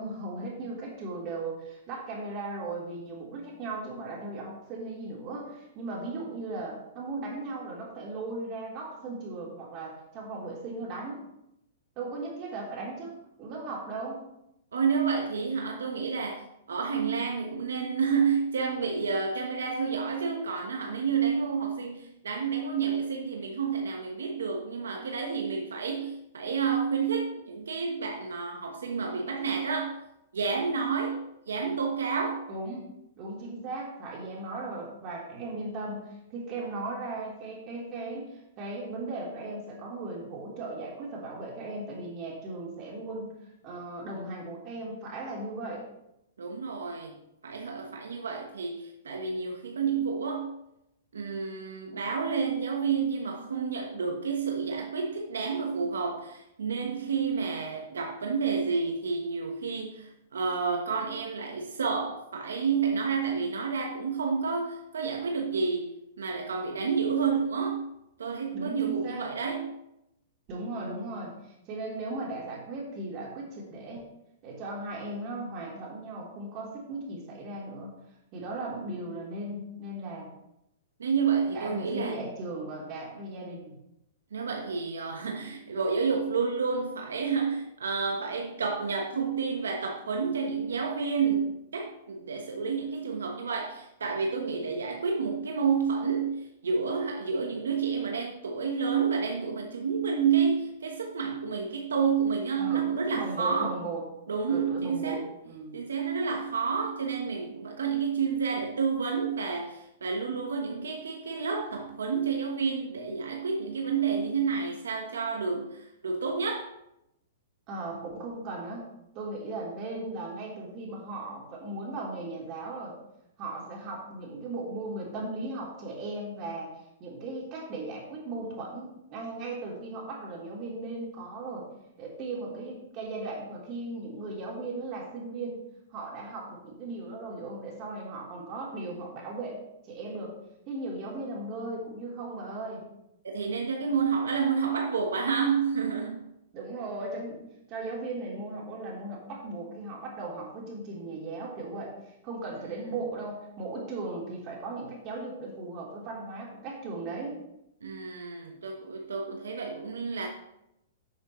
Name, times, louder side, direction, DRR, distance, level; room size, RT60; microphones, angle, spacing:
voice 1, 0.0-11.2 11.9-14.2 32.5-32.9 33.2-43.3 43.6-45.8 68.5-69.3 70.5-71.3 71.7-74.0 74.4-77.9 78.3-80.3 81.5-83.8 102.6-102.8 103.1-104.0 104.5-105.8 117.7-118.8 119.1-122.9 123.4-126.7 127.0-131.7 132.0-135.6 135.9-140.3 140.7-142.8 146.5-147.4 147.7-151.9 152.2-157.4, right 2 dB, 35° right, -3 dB, 3.5 m, -37 dB
voice 2, 14.7-29.9 30.3-32.5 46.4-47.2 47.4-50.5 51.1-67.9 68.2-69.7 81.0-82.2 84.3-103.8 104.3-105.3 105.7-116.7 143.2-146.3 152.7-152.8 157.8-160.3, right 5 dB, 90° right, 2 dB, 1.2 m, -30 dB
11.5 x 6.5 x 3.2 m, 0.83 s
hypercardioid pair, 135°, 0 cm